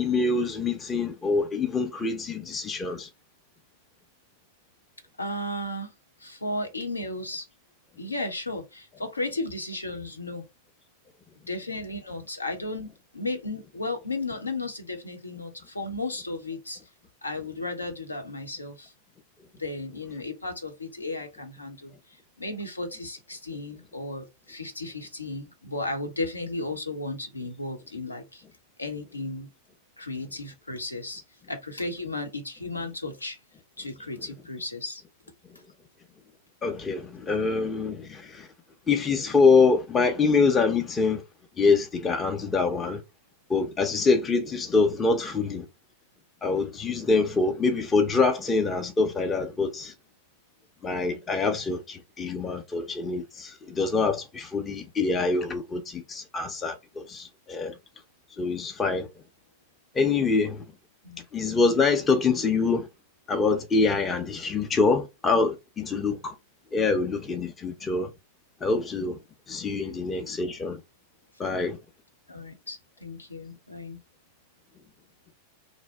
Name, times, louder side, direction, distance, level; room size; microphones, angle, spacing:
voice 1, 0.0-3.1 36.6-38.5 38.9-41.2 41.6-43.0 43.5-45.6 46.4-49.9 50.8-57.8 58.4-59.1 59.9-60.6 61.3-62.9 63.3-66.3 66.7-68.1 68.6-69.2 69.5-70.8 71.4-71.8, left 4 dB, 20° left, 0.5 m, -25 dB
voice 2, 5.2-5.9 6.2-7.4 8.0-10.4 11.5-16.8 17.2-18.9 19.6-21.9 22.4-28.4 28.8-29.5 30.0-31.2 31.5-33.4 33.8-35.0 61.0-61.2 69.8-70.0 72.3-74.0, left 2 dB, 80° left, 0.7 m, -34 dB
2.6 x 2.0 x 3.5 m
figure-of-eight pair, 90°, 0 cm